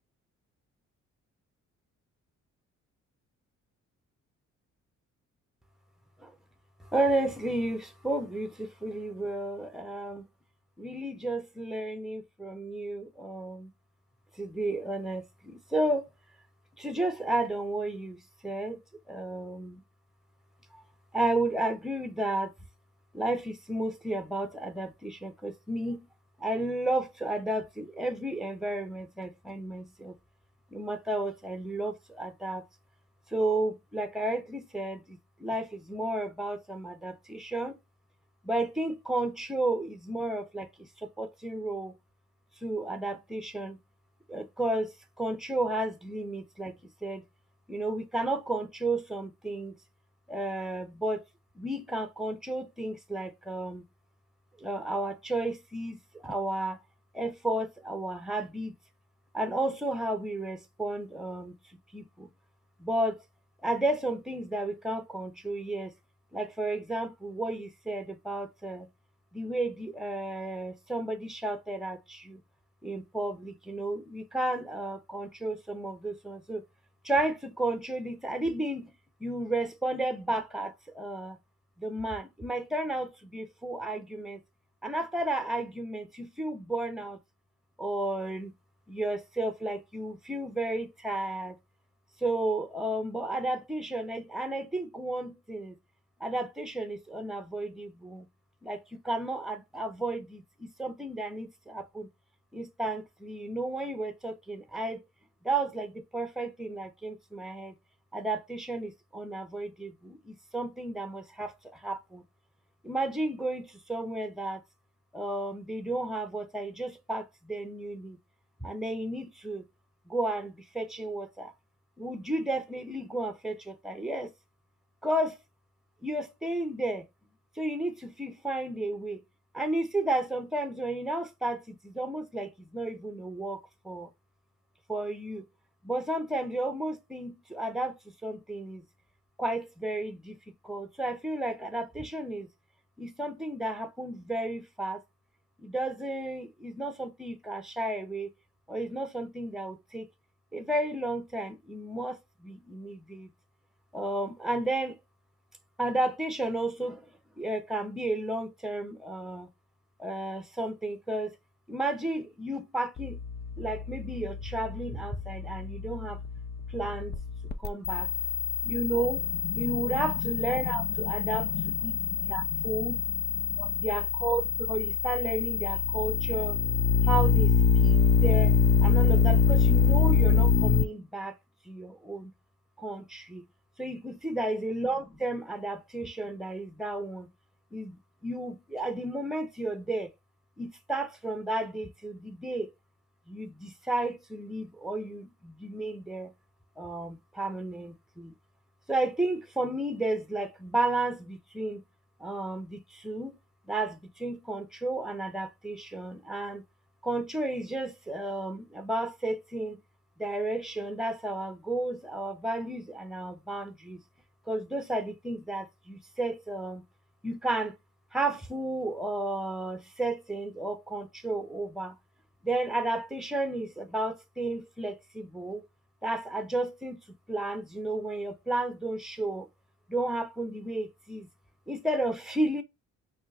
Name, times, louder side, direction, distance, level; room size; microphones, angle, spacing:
voice 1, 6.8-10.2 10.8-13.7 14.4-16.1 16.8-18.2 18.4-18.8 19.1-19.8 20.7-20.8 21.1-22.5 23.1-26.1 26.4-30.1 30.7-32.6 33.3-37.8 38.4-42.0 42.6-43.8 44.3-47.2 47.7-49.8 50.3-51.2 51.6-53.8 54.6-56.8 57.1-58.7 59.3-61.6 61.9-62.3 62.8-63.2 63.6-65.9 66.3-68.9 69.3-72.4 72.8-76.6 77.0-78.9 79.2-81.4 81.8-84.4 84.8-87.2 87.8-88.5 88.9-91.6 92.2-95.8 96.2-98.3 98.6-102.1 102.5-105.0 105.4-107.7 108.1-112.2 112.8-114.6 115.1-118.2 118.6-119.7 120.1-121.5 122.0-124.3 125.0-125.4 126.0-127.1 127.6-129.2 129.5-134.1 134.9-135.5 135.8-138.8 139.4-142.5 143.0-145.0 145.6-148.3 148.7-150.1 150.5-153.3 153.9-155.0 155.8-159.5 160.0-161.4 161.7-163.2 163.6-166.2 166.7-167.2 167.6-168.1 168.6-169.2 169.5-171.5 171.8-173.0 173.6-176.6 177.0-178.6 178.8-181.4 181.7-182.3 182.8-183.4 183.8-187.3 187.7-190.1 190.6-192.7 193.3-196.3 196.8-198.3 198.9-201.8 202.2-203.4 203.7-206.6 207.0-209.8 210.2-214.0 214.5-216.8 217.2-217.8 218.1-222.0 222.4-225.7 226.0-227.0 227.3-229.5 229.9-231.3 231.7-232.6, right 2 dB, ahead, 0.8 m, -33 dB
sound 1, 163.0-180.8, left 5 dB, 35° left, 0.5 m, -26 dB
4.4 x 3.3 x 2.5 m
cardioid pair, 90°, 30 cm